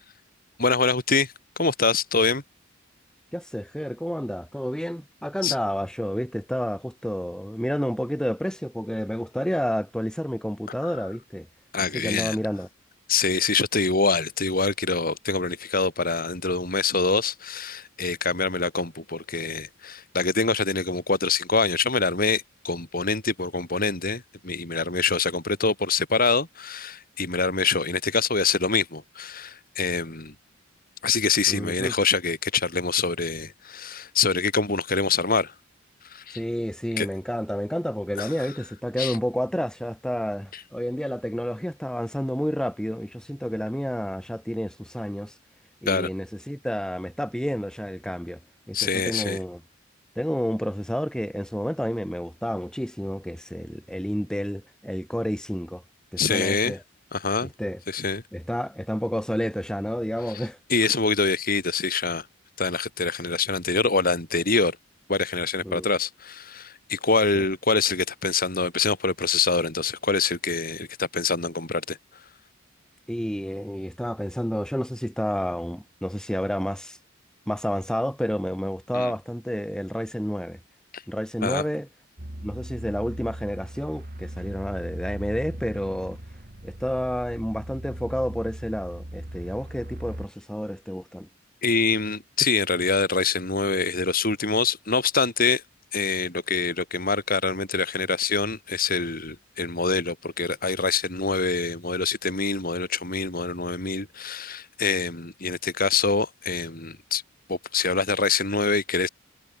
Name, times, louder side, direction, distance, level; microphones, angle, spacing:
voice 1, 0.6-2.4 5.4-5.5 11.7-12.4 13.1-30.3 31.0-35.5 36.1-36.4 37.0-37.1 38.2-38.3 39.0-39.2 45.9-46.1 48.7-49.4 56.2-56.7 57.1-57.5 57.9-58.2 60.7-62.3 62.6-64.8 65.1-72.0 78.9-79.1 81.4-81.6 91.6-95.6 95.9-107.2 107.5-109.1, left 4 dB, 45° left, 5.5 m, -25 dB
voice 2, 3.3-11.5 11.8-12.7 31.5-31.9 36.3-45.4 45.8-48.4 48.7-49.6 50.2-55.8 56.1-56.8 57.4-57.8 58.3-60.6 65.6-65.9 67.4-67.5 73.1-77.0 77.5-80.6 81.1-81.9 82.4-86.2 86.6-91.3, equal, 5° left, 1.9 m, -30 dB
sound 1, 82.2-90.3, right 1 dB, 50° right, 2.6 m, -38 dB
head